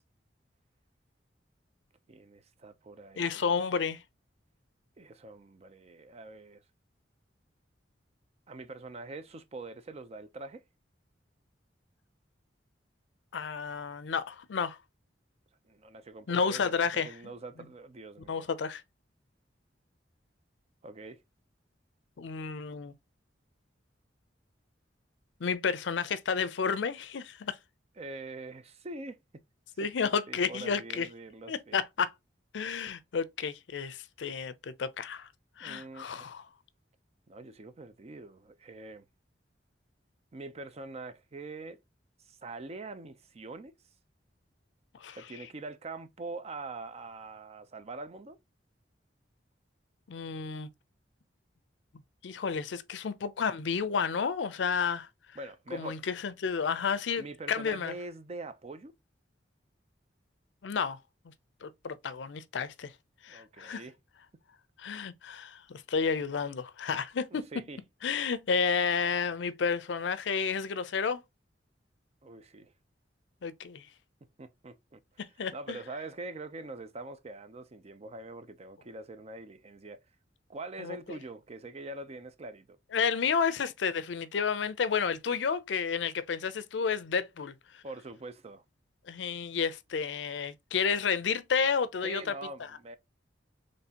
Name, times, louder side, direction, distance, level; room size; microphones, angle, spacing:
voice 1, 2.1-3.5 5.0-6.6 8.5-10.6 15.6-18.5 20.8-21.2 28.0-29.2 29.8-31.8 35.6-36.1 37.3-39.1 40.3-41.8 42.2-43.7 45.1-48.4 55.4-56.0 57.2-58.9 63.3-63.9 67.3-67.8 72.2-72.7 74.4-75.0 75.5-80.0 80.5-82.8 87.8-88.6 92.0-93.0, right 2 dB, 35° right, 0.5 m, -44 dB
voice 2, 3.2-4.0 13.3-14.8 16.3-17.1 18.3-18.8 22.2-22.9 25.4-27.6 29.8-31.1 31.5-32.1 32.5-35.3 35.6-36.4 44.9-45.2 50.1-50.7 52.2-55.1 55.7-57.9 60.6-61.0 61.6-62.9 63.2-63.8 64.8-67.6 68.0-71.2 73.4-73.9 75.4-75.8 80.8-81.0 82.9-87.8 89.1-92.3, left 6 dB, 75° left, 0.5 m, -31 dB
4.2 x 3.1 x 2.8 m
head